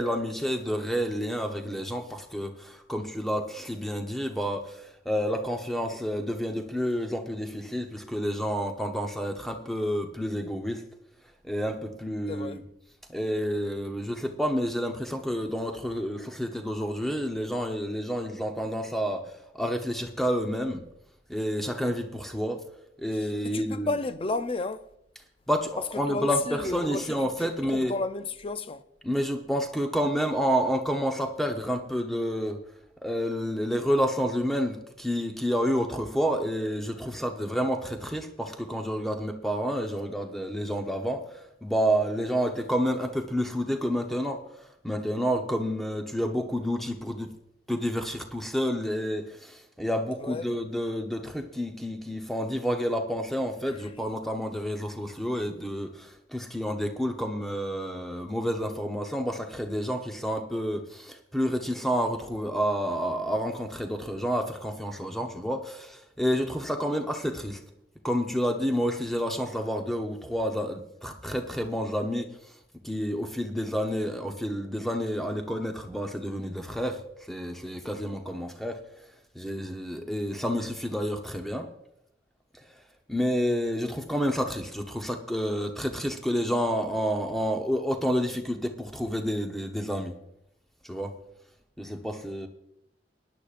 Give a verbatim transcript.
l'amitié, de réels liens avec les gens parce que, comme tu l'as si bien dit, bah, euh, la confiance euh, devient de plus en plus difficile puisque les gens ont tendance à être un peu plus égoïstes et un peu C'est plus... vrai. Et euh, je sais pas, mais j'ai l'impression que dans notre société d'aujourd'hui, les gens, les gens, ils ont tendance à, à réfléchir qu'à eux-mêmes et chacun vit pour soi. Et Et tu peux pas ils- les blâmer, hein. bah, tu- Parce que on ne toi blâme aussi, euh, personne toi ici tu, en tu te fait, trouves mais dans la même situation. Mais je pense que quand même, on, on commence à perdre un peu de euh, les relations humaines qui, qu'il y a eu autrefois. Et je trouve ça vraiment très triste parce que quand je regarde mes parents et je regarde les gens d'avant, bah, les gens étaient quand même un peu plus soudés que maintenant. Maintenant, comme euh, tu as beaucoup d'outils pour te te divertir tout seul et il y a beaucoup Ouais. de, de, de trucs qui, qui, qui font divaguer la pensée en fait. Je parle notamment des réseaux sociaux et de tout ce qui en découle comme euh, mauvaise information. Bah, ça crée des gens qui sont un peu plus réticents à retrouver, à, à rencontrer d'autres gens, à faire confiance aux gens, tu vois. Et je trouve ça quand même assez triste. Comme tu l'as dit, moi aussi j'ai la chance d'avoir deux ou trois a- tr- très très bons amis qui au fil des années, au fil des années à les connaître, bah, c'est devenu des frères. C'est, c'est quasiment comme mon frère. J'ai- j'ai- et ça me suffit d'ailleurs très bien. Mais je trouve quand même ça triste. Je trouve ça que- très triste que les gens ont, ont autant de difficultés pour trouver des, des, des amis. Tu vois? Je sais pas, c'est...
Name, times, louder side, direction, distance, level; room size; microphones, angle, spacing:
voice 1, 0.0-10.8 11.4-12.6 13.1-20.8 21.3-22.6 23.0-24.0 25.5-27.9 29.0-32.6 33.0-44.4 44.8-47.3 47.7-67.6 68.0-72.3 72.8-77.0 77.3-78.8 79.3-81.7 83.1-90.2 90.8-91.2 91.8-92.5, equal, ahead, 0.9 m, -29 dB
voice 2, 12.3-12.6 23.4-24.9 26.1-27.0 27.7-28.8 50.2-50.4 53.7-53.8, left 3 dB, 30° left, 0.5 m, -32 dB
20.5 x 10.0 x 2.5 m
head